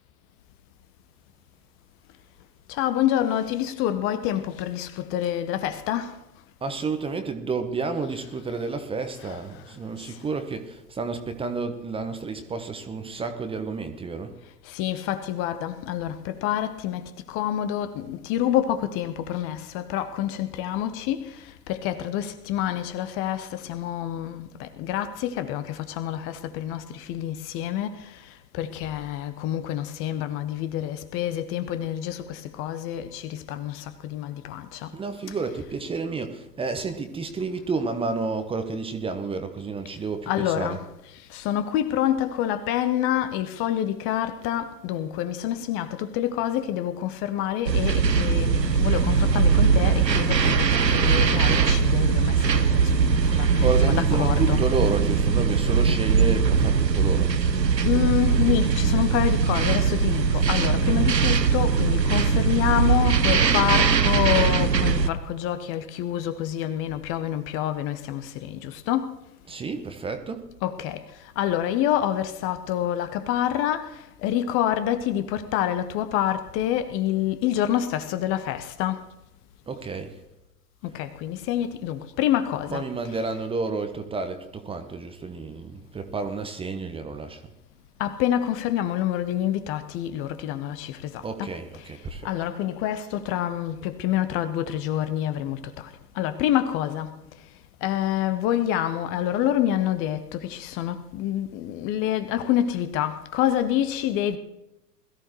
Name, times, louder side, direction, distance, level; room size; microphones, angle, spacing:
voice 1, 2.7-6.1 10.0-10.1 14.7-28.1 28.5-34.9 40.3-40.8 41.3-54.6 57.8-69.2 70.6-71.0 71.4-79.0 80.9-82.8 88.0-91.5 92.2-95.9 96.2-97.2 97.8-104.4, left 11 dB, 25° left, 0.8 m, -27 dB
voice 2, 6.6-14.4 34.9-40.8 53.6-57.3 69.4-70.5 79.7-80.2 82.7-87.5 91.2-92.3, right 4 dB, 10° right, 1.0 m, -30 dB
sound 1, 47.7-65.1, right 5 dB, 85° right, 1.0 m, -21 dB
21.0 x 14.5 x 3.2 m
figure-of-eight pair, 100°, 49 cm